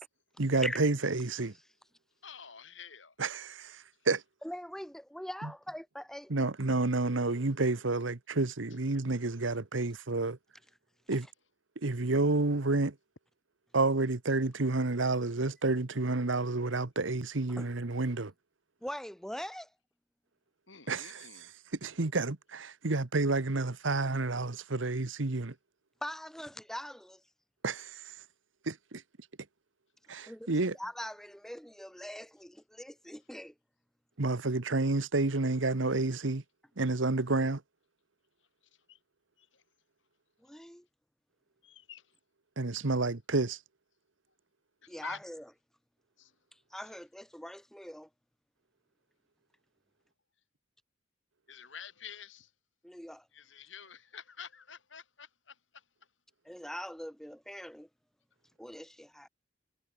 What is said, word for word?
You got to pay for A C. Oh hell! I mean, we we all pay for A C. No, no, no, no. You pay for electricity. These niggas got to pay for if if your rent already thirty two hundred dollars. That's thirty two hundred dollars without the A C unit in the window. Wait, what? Mm-mm-mm. you gotta you gotta pay like another five hundred dollars for the A C unit. Five hundred dollars. Yeah, I've already messed me up last week. Listen, motherfucking train station ain't got no A C and it's underground. What? And it smell like piss. Yeah, I heard. I heard that's the right smell. Is it rat piss? New York. Is it human? It's all of it apparently. Oh, that shit hot.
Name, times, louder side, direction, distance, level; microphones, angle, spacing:
voice 1, 0.4-1.5 3.2-4.2 5.4-5.5 6.3-10.4 11.1-11.3 11.8-12.9 13.7-18.3 20.9-21.1 21.8-25.5 27.6-28.0 28.7-29.0 30.1-30.7 34.2-36.4 36.8-37.6 42.6-43.6, right 3 dB, 85° right, 1.2 m, -30 dB
voice 2, 2.2-3.1 4.0-4.1 20.7-21.5 38.9-39.0 39.4-39.6 41.6-42.1 44.8-45.2 46.2-46.4 46.7-46.9 51.5-52.5 53.3-55.9, left 7 dB, 80° left, 5.0 m, -49 dB
voice 3, 4.4-6.5 11.1-11.2 17.5-17.7 18.8-19.7 26.0-27.2 30.3-30.5 30.8-33.5 40.4-40.9 44.9-45.4 46.7-48.1 52.8-53.3 56.4-57.9 58.6-59.3, equal, ahead, 1.1 m, -42 dB
head